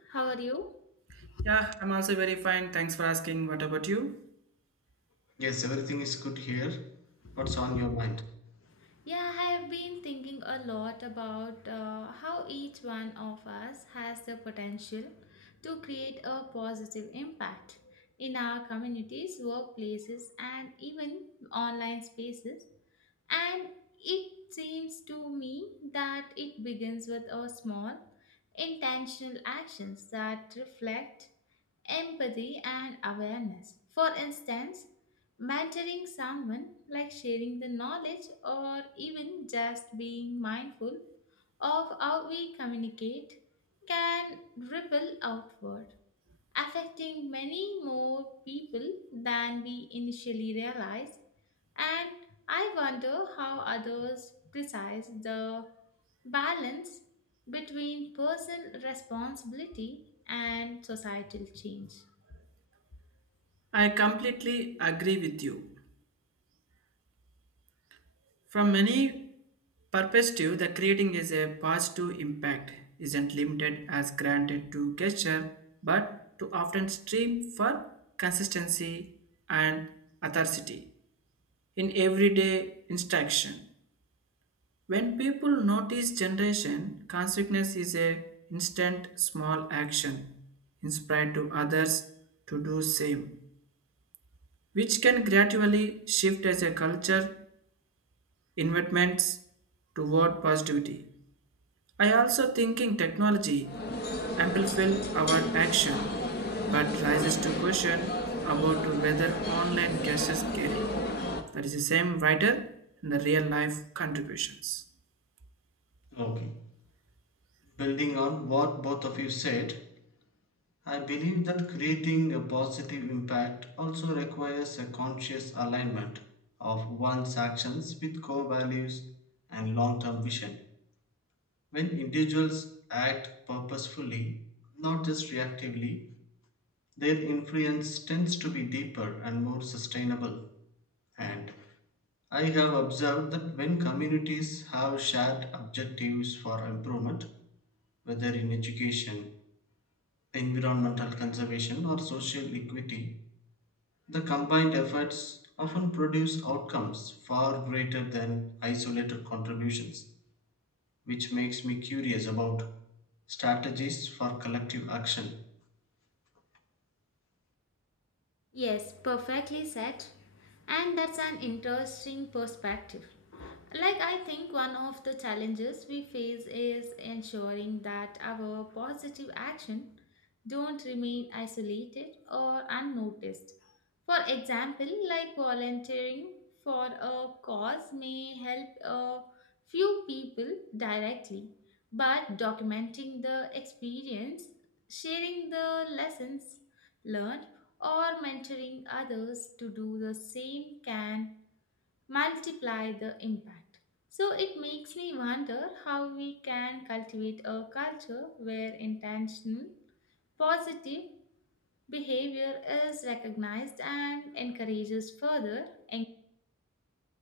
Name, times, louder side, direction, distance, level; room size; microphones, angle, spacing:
voice 1, 0.1-0.7 1.4-1.5 7.4-7.6 7.8-8.0 9.1-22.6 23.3-23.7 24.0-24.3 24.6-28.0 28.5-31.1 31.8-33.6 34.0-34.8 35.4-41.0 41.6-43.3 43.8-45.9 46.5-51.1 51.8-52.2 52.5-55.7 56.2-56.9 57.5-60.0 60.3-62.0 168.5-170.2 170.4-179.9 180.4-183.4 184.1-186.3 186.7-189.3 189.7-191.5 191.9-194.4 194.9-196.5 197.0-197.5 197.8-201.3 202.1-203.6 204.2-209.7 210.4-211.1 211.9-216.0, left 3 dB, 65° left, 0.7 m, -35 dB
voice 2, 1.4-4.2 63.7-65.7 68.5-69.3 69.9-75.5 75.8-77.9 78.2-79.1 79.5-79.9 80.2-80.8 81.8-83.6 84.9-90.4 90.8-92.0 92.5-93.4 94.7-97.3 98.6-99.4 100.0-101.1 102.0-103.9 104.4-106.1 106.7-108.1 108.4-110.9 111.5-112.7 113.0-114.8, right 4 dB, 70° right, 0.7 m, -28 dB
voice 3, 5.4-6.9 7.4-8.2 116.1-116.6 117.8-119.8 120.9-126.2 126.6-129.1 129.5-130.6 131.7-134.4 134.8-136.0 137.0-140.5 141.2-141.6 142.3-147.3 148.1-149.3 150.3-153.2 154.1-160.0 161.1-162.7 163.3-165.4, left 2 dB, 85° left, 1.1 m, -31 dB
sound 1, 103.6-111.4, left 1 dB, 50° left, 1.2 m, -32 dB
24.0 x 8.5 x 3.3 m
head